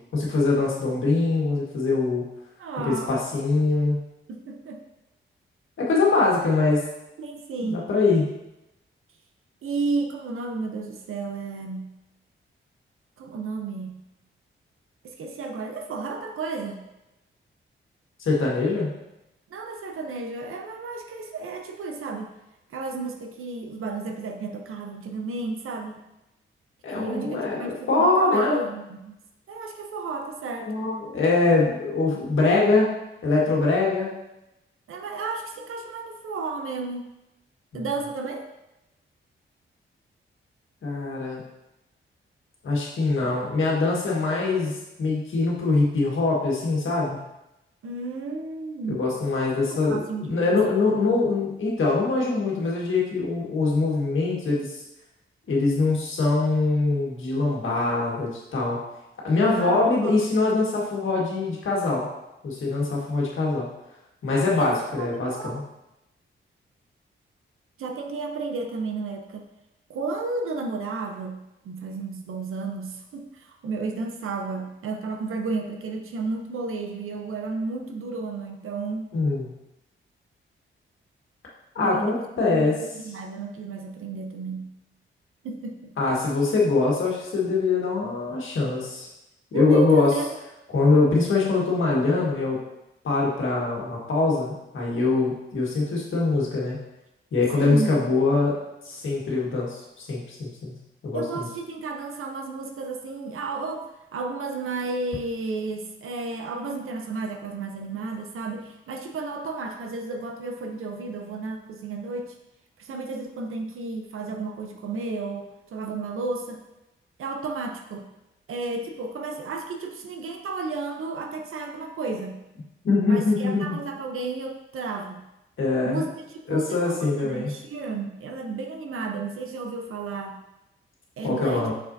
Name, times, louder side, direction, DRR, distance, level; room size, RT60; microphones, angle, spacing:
voice 1, 0.1-2.2 2.9-4.0 5.8-6.8 7.6-8.2 18.2-18.9 26.8-28.6 30.6-32.9 33.2-34.1 37.7-37.9 40.8-41.4 42.6-44.7 45.0-47.2 48.9-54.8 55.5-58.8 59.2-62.1 62.4-63.7 64.2-65.6 79.1-79.5 81.8-82.8 86.0-89.1 89.5-90.1 90.7-92.6 93.0-96.8 97.3-98.6 98.8-100.7 101.0-101.5 122.8-123.8 125.6-126.1 126.5-127.5 131.2-131.7, left 3 dB, 70° left, -4 dB, 1.7 m, -23 dB
voice 2, 2.6-3.2 4.3-4.8 7.2-7.8 9.6-11.9 13.2-14.0 15.0-16.8 19.5-22.3 22.7-26.0 26.9-29.1 29.5-30.7 34.9-37.1 37.7-38.5 47.8-49.0 49.7-50.6 59.4-60.2 64.3-65.6 67.8-69.5 69.9-79.1 81.8-84.7 85.4-85.9 89.5-90.4 97.5-98.0 101.1-112.4 112.8-116.6 117.2-118.1 118.5-122.4 123.1-125.2 125.8-130.4 131.2-131.7, right 3 dB, 85° right, 4 dB, 0.8 m, -32 dB
6.2 x 5.8 x 2.7 m, 0.93 s
wide cardioid pair, 110°, 21 cm